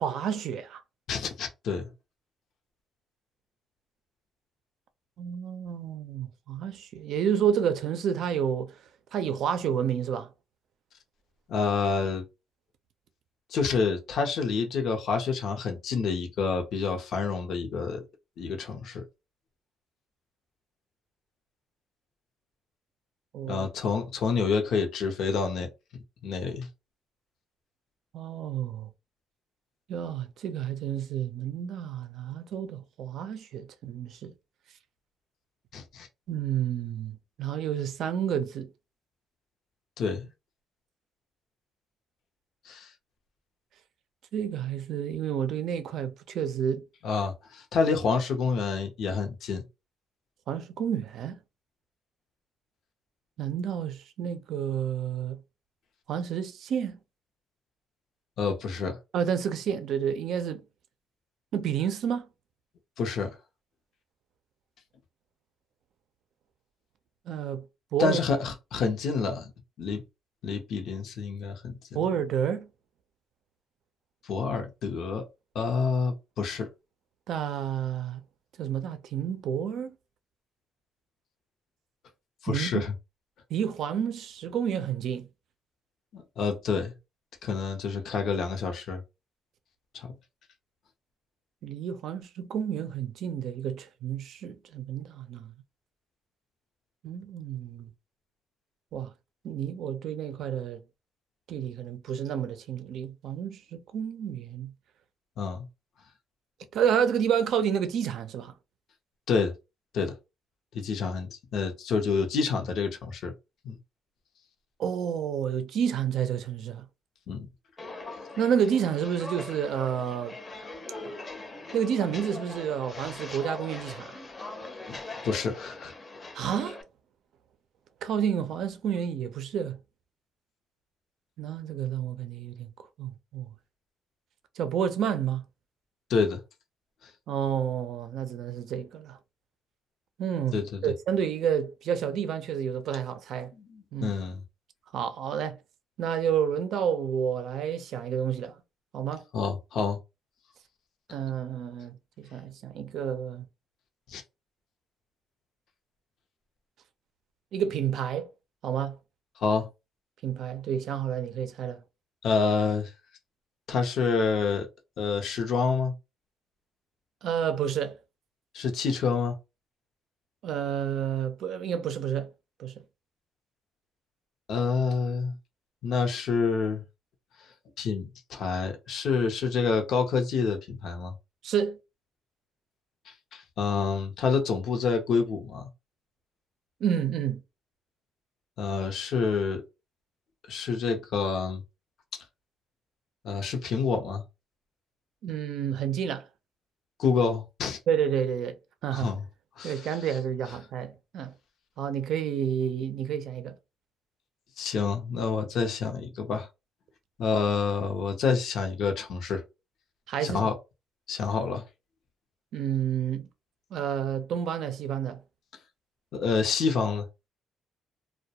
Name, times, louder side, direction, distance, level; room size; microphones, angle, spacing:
voice 1, 0.0-0.8 5.2-8.8 9.1-10.3 23.3-23.7 28.1-28.9 29.9-34.3 36.3-38.7 44.3-46.8 50.5-51.4 53.4-55.4 56.1-57.0 59.1-60.6 61.5-62.3 67.3-67.7 67.9-68.2 71.9-72.7 77.3-78.2 78.6-79.9 82.5-82.8 83.5-85.3 91.6-95.5 97.0-97.9 98.9-99.1 99.4-100.8 101.5-104.7 106.7-108.5 114.8-116.9 118.4-120.4 121.7-124.2 126.3-126.8 128.0-129.8 131.4-132.7 133.0-133.5 134.6-135.4 137.3-139.2 140.2-143.5 143.9-144.2 144.9-145.6 146.0-148.6 148.9-149.2 151.1-153.5 157.5-158.3 158.6-159.0 160.2-161.8 167.2-168.0 170.4-172.3 172.6-172.7 181.4-181.8 186.8-187.4 195.2-196.3 197.9-198.6 198.8-199.1 199.6-201.3 201.8-203.6 210.1-210.4 212.5-213.3 213.7-215.2, right 8 dB, 75° right, 0.4 m, -30 dB
voice 2, 1.1-1.9 11.5-12.2 13.5-18.0 18.4-19.0 23.5-25.7 26.2-26.7 35.7-36.1 40.0-40.3 42.6-42.9 47.0-49.6 58.4-59.0 63.0-63.3 68.0-69.5 69.8-70.0 70.4-72.0 74.3-75.2 75.5-76.7 82.4-82.9 86.1-86.9 87.4-89.0 89.9-90.1 105.4-105.7 109.3-109.5 109.9-110.1 110.7-113.3 113.6-113.8 117.3-117.5 124.9-125.0 125.2-125.9 136.1-136.4 140.5-140.9 143.6-144.4 149.3-150.0 154.1-154.2 159.4-159.7 162.2-162.9 163.7-164.7 165.0-165.9 168.5-169.3 174.5-175.4 175.8-176.8 177.8-181.1 183.1-185.7 188.6-189.6 190.5-191.6 192.1-192.2 193.2-194.2 197.0-197.8 198.9-199.2 199.6-200.0 204.6-206.5 207.2-209.4 210.2-210.5 211.1-211.6 216.1-217.1, left 5 dB, 75° left, 0.6 m, -28 dB
Walk footsteps, 117.8-126.8, left 2 dB, 30° left, 0.6 m, -41 dB
2.3 x 2.1 x 2.8 m
cardioid pair, 90°, 0 cm